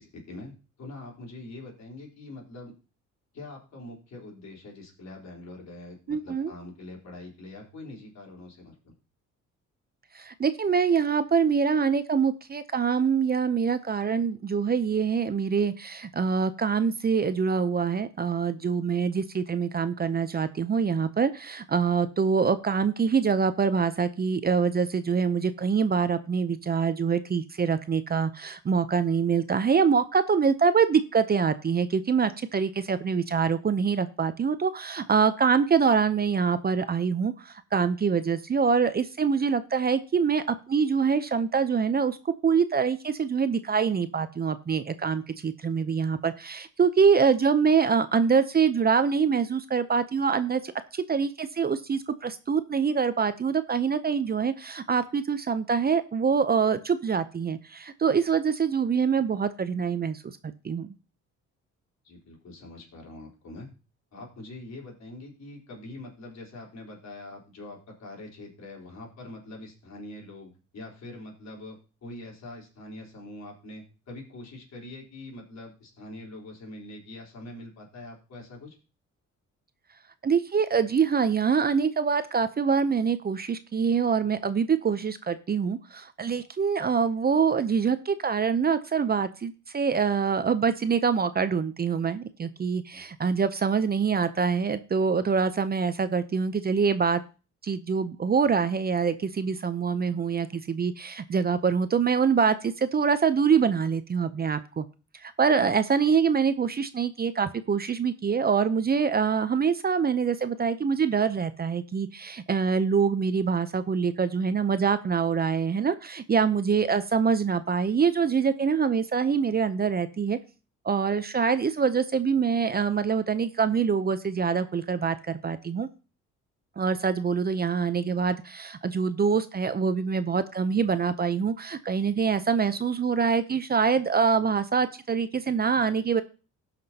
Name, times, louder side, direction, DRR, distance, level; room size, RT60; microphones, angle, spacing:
voice 1, 0.0-2.7 3.3-8.9 62.0-63.7 64.1-78.8 92.9-93.0, left 2 dB, 60° left, -1 dB, 3.8 m, -44 dB
voice 2, 6.1-6.5 10.1-60.9 80.2-97.2 97.6-104.8 105.2-120.4 120.8-125.9 126.8-136.2, right 6 dB, 30° right, 12 dB, 0.6 m, -25 dB
17.5 x 6.0 x 2.8 m, 0.33 s
cardioid pair, 90°, 30 cm